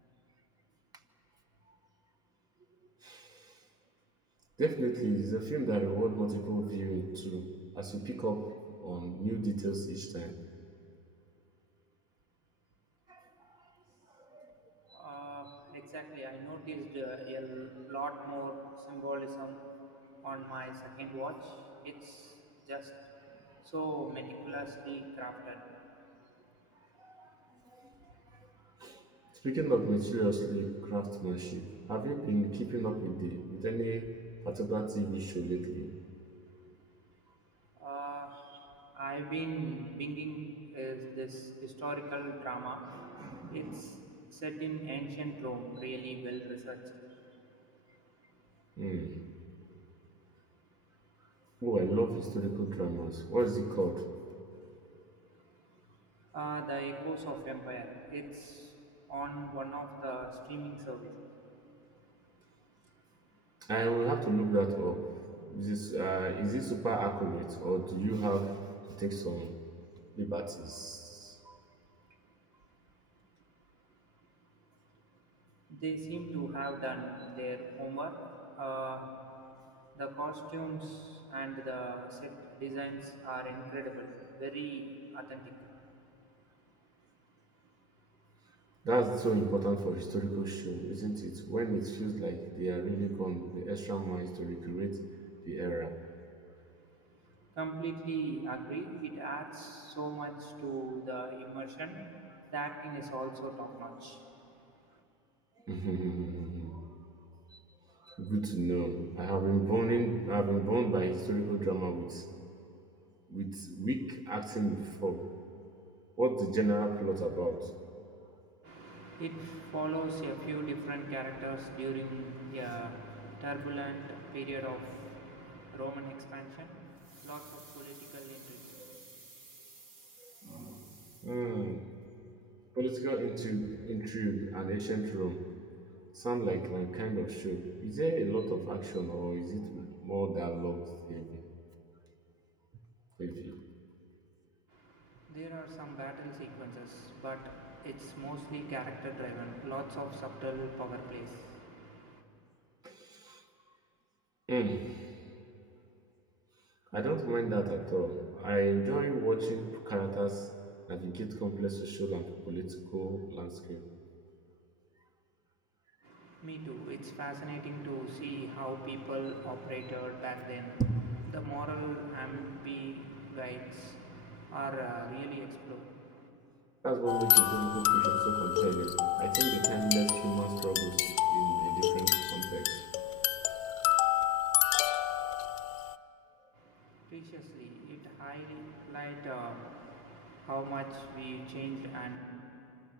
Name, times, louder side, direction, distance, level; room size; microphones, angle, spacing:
voice 1, 3.0-3.5 4.6-10.4 13.1-13.2 14.3-14.5 14.9-15.0 27.0-27.3 27.7-27.9 28.8-29.0 29.4-34.2 34.5-36.0 43.0-43.7 48.8-49.3 51.6-54.2 63.6-69.6 70.1-71.6 88.8-95.2 95.5-96.0 105.7-106.9 107.5-107.6 108.1-112.3 113.3-115.3 116.2-117.7 128.9-129.0 130.2-130.9 131.2-131.9 132.8-135.5 136.1-141.4 143.2-143.6 152.8-153.4 154.5-155.1 156.9-160.6 160.9-163.8 170.8-170.9 176.8-182.8, right 2 dB, 20° right, 1.9 m, -33 dB
voice 2, 14.9-19.6 20.2-23.1 23.5-25.6 26.6-26.7 28.0-28.5 37.7-43.0 43.5-47.8 48.2-48.4 51.4-51.5 54.7-54.9 55.3-61.2 61.9-62.5 62.8-62.9 63.2-63.6 70.1-70.2 71.5-72.3 72.8-72.9 73.2-73.5 74.2-79.3 79.9-85.7 87.0-87.1 88.1-88.2 88.5-88.7 97.0-102.1 102.5-104.6 104.9-105.0 118.6-129.0 144.7-152.2 166.0-176.3 186.5-192.2, right 2 dB, 60° right, 4.0 m, -41 dB
sound 1, 127.0-131.8 132.0-132.1, right 3 dB, 80° right, 3.6 m, -55 dB
sound 2, 177.1-185.9, left 15 dB, 70° left, 0.8 m, -30 dB
27.0 x 26.0 x 7.4 m
hypercardioid pair, 105°, 17 cm